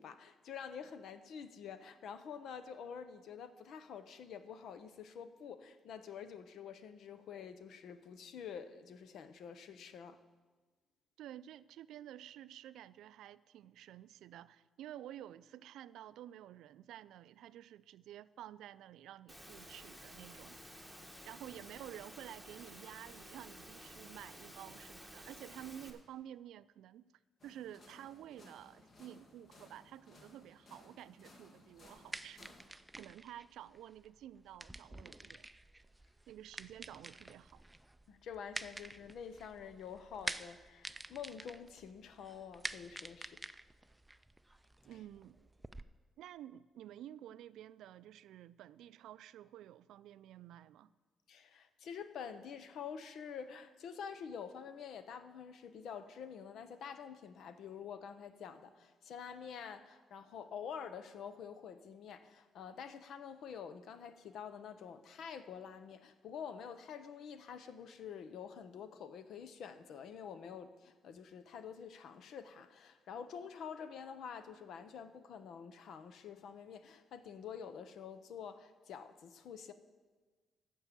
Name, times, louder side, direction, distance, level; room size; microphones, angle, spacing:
voice 1, 0.0-10.2 21.1-21.3 38.1-43.4 51.3-79.7, left 7 dB, 70° left, 0.8 m, -48 dB
voice 2, 11.2-20.6 21.2-27.1 27.4-32.5 32.9-35.5 36.3-37.6 44.9-45.5 46.2-50.9, right 12 dB, 85° right, 0.3 m, -51 dB
Engine / Mechanisms, 19.3-25.9, equal, 10° left, 1.9 m, -53 dB
sound 1, 27.4-32.7, left 2 dB, 45° left, 1.8 m, -60 dB
sound 2, 31.8-45.8, right 1 dB, 10° right, 0.4 m, -48 dB
14.5 x 5.5 x 7.4 m
cardioid pair, 90°, 0 cm